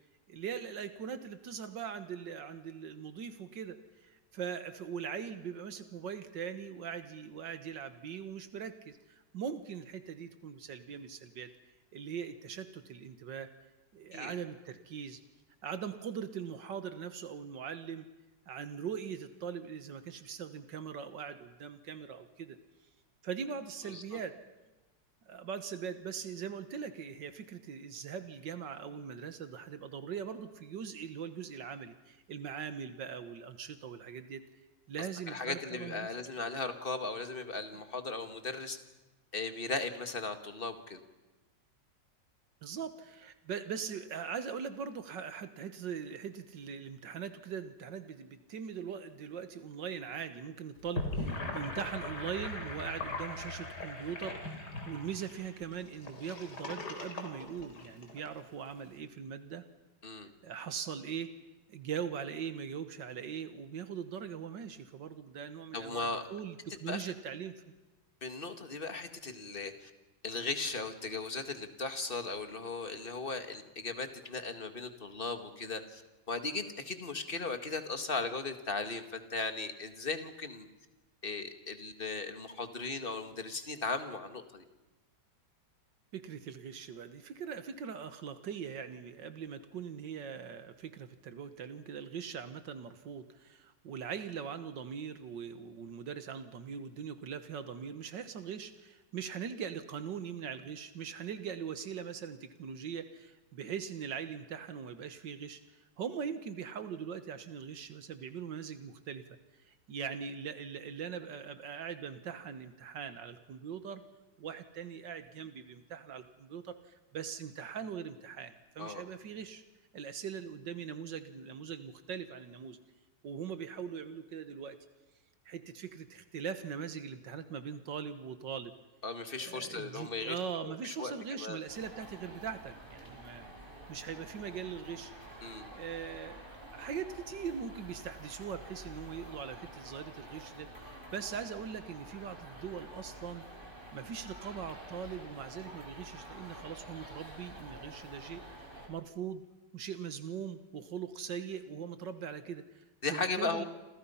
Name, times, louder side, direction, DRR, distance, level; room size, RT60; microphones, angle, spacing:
voice 1, 0.3-11.5 11.9-13.5 13.9-15.2 15.6-18.1 18.5-22.6 23.2-24.4 25.3-34.5 34.9-36.1 42.6-59.6 60.4-61.3 61.7-67.6 86.1-105.6 106.0-109.2 109.7-114.0 114.4-119.6 119.9-122.8 123.2-124.8 125.5-128.7 129.4-133.5 133.9-135.1 135.7-143.4 143.9-149.4 149.7-153.7, right 7 dB, 80° right, 10 dB, 1.9 m, -41 dB
voice 2, 35.3-38.8 39.3-41.0 60.0-60.3 65.7-66.2 66.9-67.0 68.2-69.9 70.2-76.0 76.3-80.7 81.2-84.6 118.8-119.0 129.0-131.6 135.4-135.7 153.0-153.7, left 3 dB, 30° left, 8 dB, 2.0 m, -37 dB
Gurgling / Sink (filling or washing), 50.8-58.3, left 2 dB, 65° left, 4.3 m, -40 dB
sound 1, 131.7-148.9, right 1 dB, 30° right, 4.5 m, -49 dB
28.5 x 27.0 x 5.7 m, 1.1 s
omnidirectional pair, 1.9 m